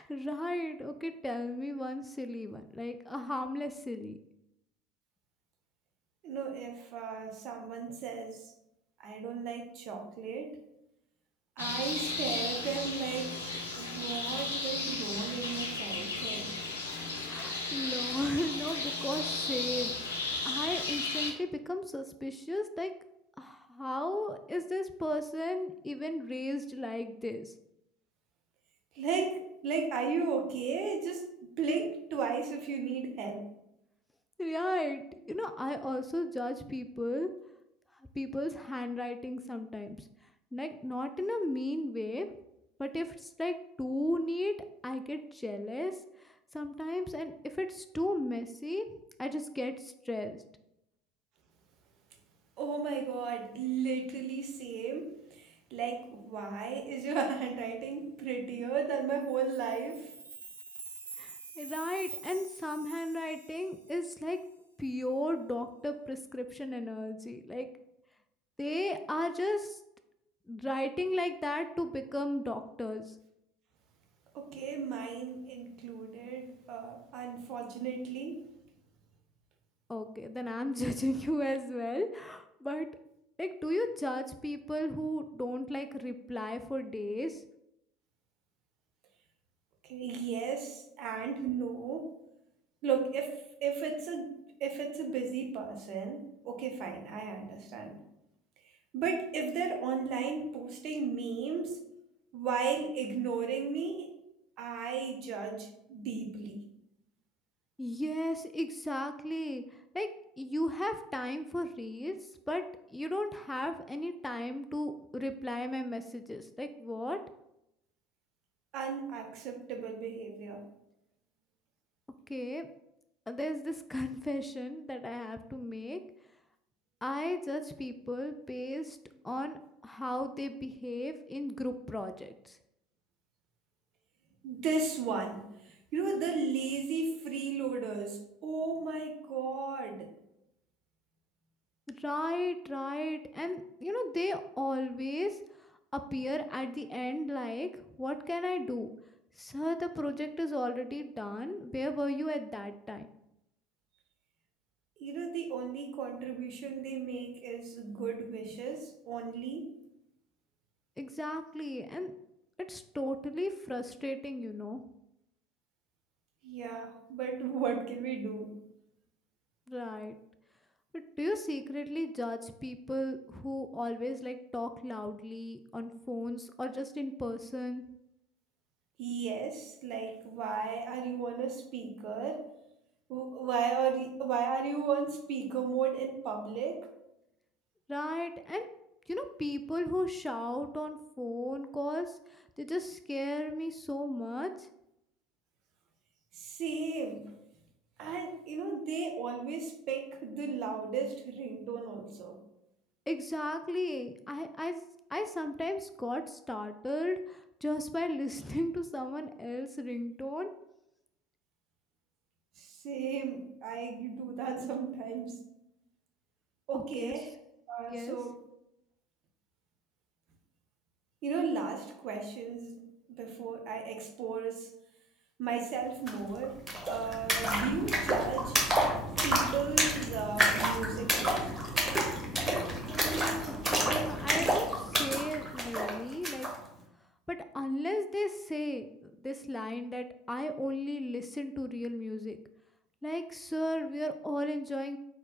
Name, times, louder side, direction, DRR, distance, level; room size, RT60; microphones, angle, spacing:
voice 1, 0.0-4.2 17.3-22.9 23.4-27.5 34.4-37.3 38.2-40.1 40.5-42.3 42.8-44.5 44.8-48.9 49.2-50.4 61.2-64.4 64.8-67.7 68.6-69.8 70.5-73.2 79.9-82.9 83.4-87.4 107.8-110.1 110.4-112.2 112.5-112.6 112.9-117.2 122.3-122.7 123.3-126.0 127.0-129.0 129.2-132.6 142.0-148.9 149.4-153.1 161.0-162.1 162.7-164.8 169.7-170.2 170.9-177.8 187.9-188.7 189.1-194.7 203.1-204.8 205.1-210.5 216.7-217.2 217.9-218.2 232.9-233.6 233.9-236.5 237.3-242.4 243.0-245.0, left 1 dB, 10° left, 9 dB, 0.3 m, -35 dB
voice 2, 6.2-8.5 9.0-10.6 11.6-13.4 13.8-16.5 28.9-33.5 52.6-60.1 74.3-78.4 89.9-92.1 92.8-98.0 98.9-101.8 102.3-104.1 104.6-106.6 118.7-120.6 134.4-140.1 155.0-159.7 166.4-168.5 179.0-182.4 183.1-186.9 196.3-197.3 198.0-202.4 212.6-215.4 216.7-217.3 217.7-218.4 221.2-222.8 223.1-224.7 225.4-228.6 229.2-231.5, right 5 dB, 50° right, 4 dB, 0.7 m, -35 dB
sound 1, 11.6-21.3, left 3 dB, 80° left, 0.7 m, -35 dB
Chime, 59.2-64.3, right 4 dB, 85° right, 0.4 m, -47 dB
sound 2, 226.1-226.2 226.4-236.6, right 1 dB, 20° right, 1.2 m, -30 dB
4.9 x 4.2 x 2.3 m, 0.83 s
figure-of-eight pair, 65°, 0 cm